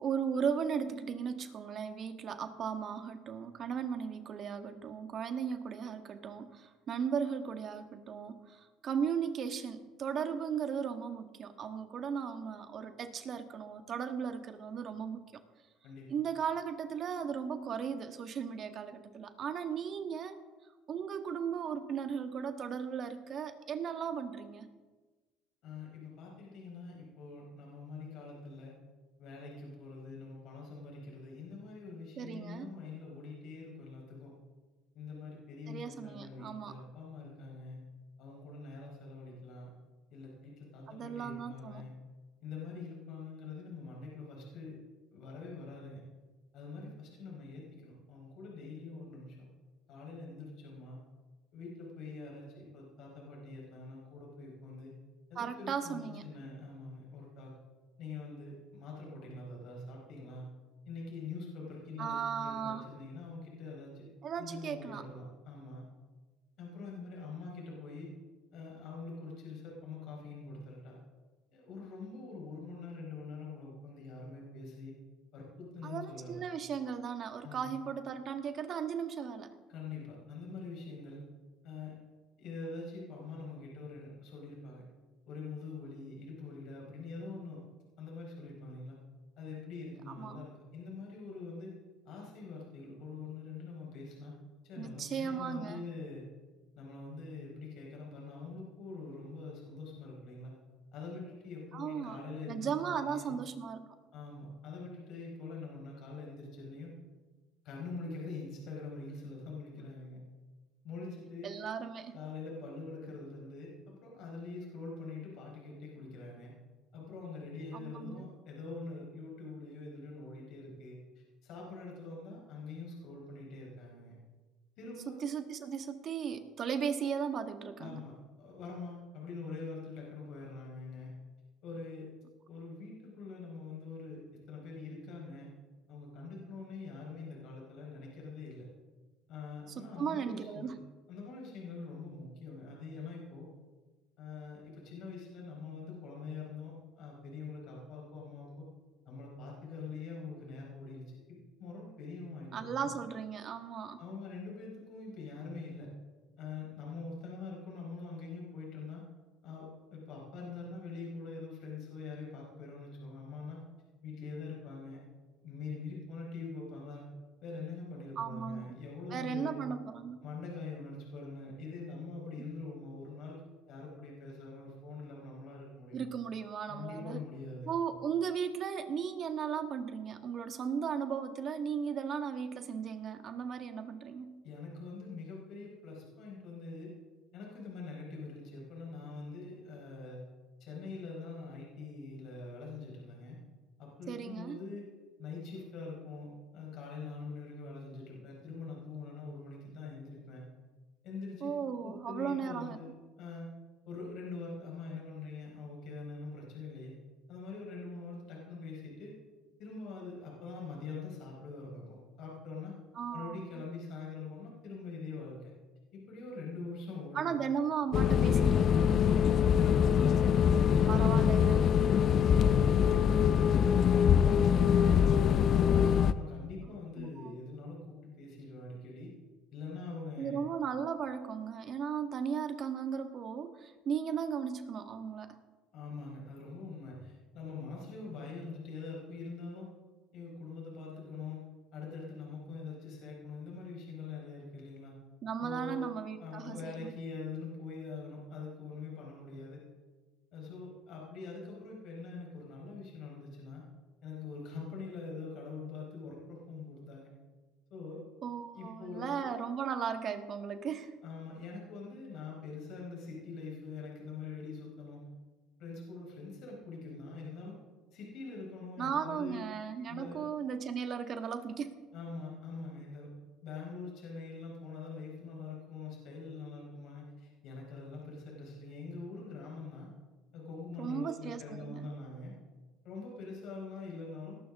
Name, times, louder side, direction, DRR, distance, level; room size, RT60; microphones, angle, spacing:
voice 1, 0.0-15.4 16.1-20.4 20.9-24.7 32.2-32.7 35.7-36.7 40.9-41.8 55.3-56.2 62.0-62.9 64.2-65.0 75.8-79.5 90.2-90.5 94.8-95.8 101.7-102.2 102.5-103.9 111.4-112.2 117.7-118.2 125.1-128.0 139.7-140.8 152.5-154.0 168.1-168.8 169.1-170.2 175.9-177.2 177.6-184.4 194.1-194.6 201.4-202.8 213.0-213.6 217.1-219.1 220.9-221.8 227.0-227.3 230.2-235.4 245.2-246.9 258.2-260.9 268.8-271.8 280.8-281.9, right 7 dB, 50° right, 8 dB, 1.6 m, -36 dB
voice 2, 25.6-28.7 29.2-34.3 34.9-37.8 38.2-39.7 40.1-41.9 42.4-44.8 45.1-46.0 46.5-49.5 49.9-51.0 51.5-54.9 55.3-57.5 58.0-60.4 60.9-64.1 64.4-65.9 66.6-68.1 68.5-71.0 71.5-74.9 75.3-76.4 77.4-77.7 79.7-81.2 81.6-82.0 82.4-84.8 85.3-87.6 88.0-89.0 89.4-91.7 92.0-94.4 94.6-96.2 96.7-100.5 100.9-103.4 104.1-106.9 107.6-110.2 110.8-111.5 112.1-116.5 116.9-124.2 124.8-125.2 127.8-131.1 131.6-132.1 132.5-134.2 134.5-135.5 135.9-138.7 139.3-140.7 141.1-143.5 144.2-148.7 149.1-152.9 154.0-155.9 156.4-159.0 159.4-163.6 164.0-165.0 165.4-167.0 167.4-169.6 170.2-173.4 173.7-176.1 176.7-177.8 184.4-186.9 187.3-190.2 190.6-193.4 193.8-194.9 195.2-200.4 201.0-202.9 203.2-203.5 203.8-206.9 207.3-209.1 209.6-212.7 213.1-215.5 215.9-217.3 219.2-221.4 221.9-225.7 226.1-229.1 229.5-230.4 235.7-239.7 240.1-241.5 241.7-244.9 245.4-245.9 246.2-249.6 250.3-253.6 254.0-257.1 257.7-258.0 258.5-259.3 261.0-265.1 265.6-267.5 267.9-269.4 269.9-270.3 271.9-273.1 273.4-279.9 280.3-282.3 282.8-284.4, left 4 dB, 65° left, -2 dB, 4.7 m, -44 dB
sound 1, 217.9-226.1, left 8 dB, 50° left, 0.7 m, -24 dB
19.5 x 12.0 x 3.7 m, 1.3 s
supercardioid pair, 75°, 0 cm